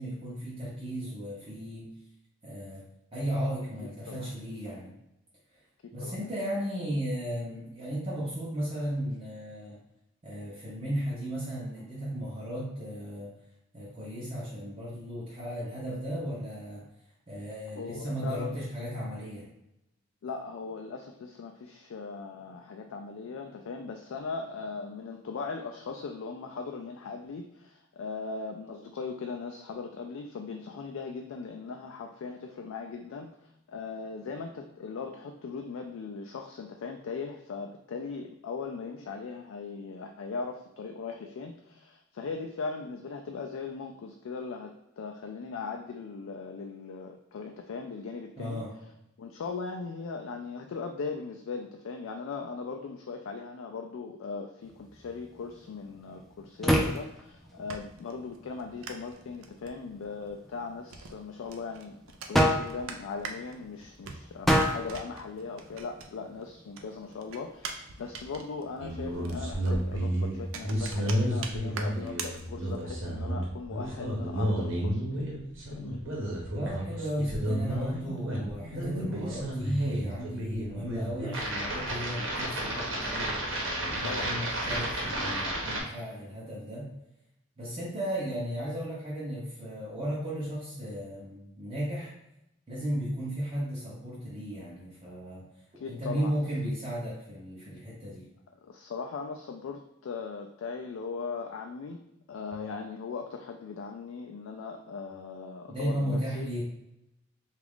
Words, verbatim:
يكون في تركيز وفي آه، اي عائق ما أكيد يلتفتش طبعا. ليه يعني. أكيد بس طبعا. انت يعني آه، يعني انت مبسوط مثلا آه، آه، في المنحة دي مثلا اديتك مهارات آه، آه، كويسة عشان برضو تحقق الهدف ده، ولا آه، هو لسه ما فعلا، جربتش حاجات عملية؟ لا هو للأسف لسه ما فيش آه، حاجات عملية أنت فاهم. بس أنا آه، من انطباع الأشخاص اللي هم حضروا المنحة قبلي، آه، من أصدقائي وكده ناس حضرت قبلي فبينصحوني بيها جدا لأنها حرفيا هتفرق معايا جدا. آه، زي ما أنت اللي هو بتحط الرود ماب لشخص أنت فاهم تايه، فبالتالي أول ما يمشي عليها هي... هيعرف الطريق رايح لفين. فهي دي فعلا بالنسبة لي هتبقى زي المنقذ كده اللي هتخليني أعدي لل- للطريق أنت فاهم للجانب التاني. اه. وان شاء الله يعني هي يعني هتبقى بدايه بالنسبه لي انت فاهم. يعني انا انا برضو مش واقف عليها، انا برضو آه، في كنت شاري كورس من آه، كورسيرا وكده، آه، برضو بيتكلم عن الديجيتال ماركتنج انت فاهم، ب- بتاع ناس ما شاء الله يعني كويسه جدا عالميا، مش مش آه، مش حاجه بقى محليه او كده، لا لا ناس ممتازه ما شاء الله. بس برضو انا شايف ان انا يورو محتاج اظبط شويه سنوبي. ملفات This معينه house عشان will اقدر ابدا في الكورس ده give بحيث ان انا sound اكون مؤهل ان انا احضر الكورس وكده. responding with some weather لا حلو forecast. أوي، If you صدقني don't أنا mind, well, برضو there حتة will be المهارات some دي hay to عندي be مهمة أوي، عشان available. المهارات دي هي اللي بتفصل برضو إيه، بتخلي نخترق في ال- إن أنت تحقق الهدف ده. بس أنت يعني عايز أقول لك حاجة، إن في ورا كل شخص آم، ناجح لازم بيكون في حد سبورت ليه يعني. اكيد فأنت مين طبعا. ممكن بيساعدك في ال- في الحتة دي؟ الصراحة أنا السبورت آه، بتاعي اللي هو عمي. آه، يعني هو أكتر حد بيدعمني إن أنا آه، أطور دايما من متاح نفسي. ليك؟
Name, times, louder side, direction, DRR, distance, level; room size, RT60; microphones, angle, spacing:
voice 1, 0.0-1.9 2.4-2.8 3.1-5.0 5.9-9.8 10.2-13.3 13.7-16.9 17.3-19.5 48.4-48.7 76.5-83.3 83.8-86.9 87.6-92.1 92.7-95.5 95.9-98.3 105.7-106.6, equal, 25° right, -6 dB, 0.7 m, -35 dB
voice 2, 17.7-18.6 20.2-33.3 33.7-48.6 49.2-62.0 62.3-75.4 75.7-76.0 84.0-84.4 95.8-96.3 98.6-102.0 102.3-106.5, left 4 dB, 80° left, 3 dB, 0.3 m, -39 dB
sound 1, 54.6-71.5, equal, ahead, 0.3 m, -34 dB
sound 2, 57.3-66.4 66.7-73.0, right 5 dB, 85° right, 0.5 m, -44 dB
sound 3, 68.8-85.8, equal, 70° right, 0.9 m, -32 dB
3.5 x 2.4 x 3.5 m, 0.84 s
head